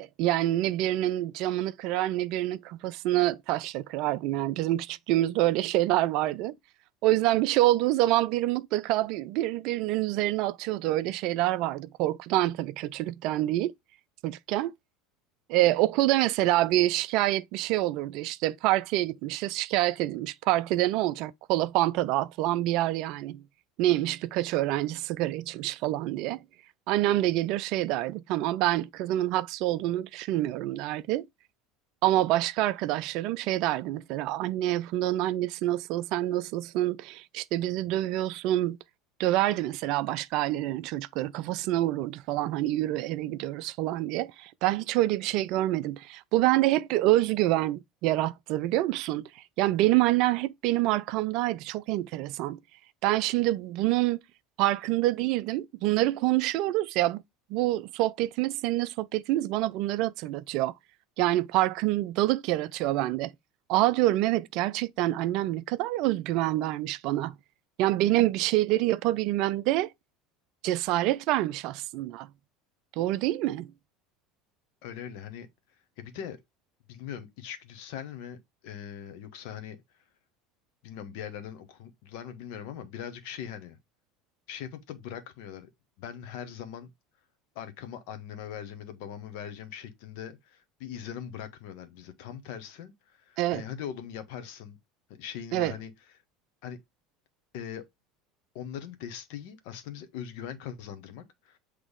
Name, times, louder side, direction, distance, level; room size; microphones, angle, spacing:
voice 1, 0.0-6.5 7.0-13.7 14.2-14.7 15.5-23.4 23.8-26.4 26.9-31.2 32.0-38.8 39.2-52.6 53.0-54.2 54.6-57.2 57.5-60.7 61.2-63.3 63.7-67.3 67.8-69.9 70.6-72.3 73.0-73.7 93.4-93.6 95.5-95.7, right 15 dB, 50° right, 0.4 m, -26 dB
voice 2, 74.8-75.5 76.0-76.4 76.9-78.4 78.6-79.8 80.8-83.8 84.5-85.7 86.0-86.9 87.5-94.8 95.2-95.9 96.6-96.8 97.5-97.9 98.5-101.6, left 9 dB, 55° left, 1.1 m, -41 dB
7.8 x 3.3 x 3.6 m
figure-of-eight pair, 70°, 0 cm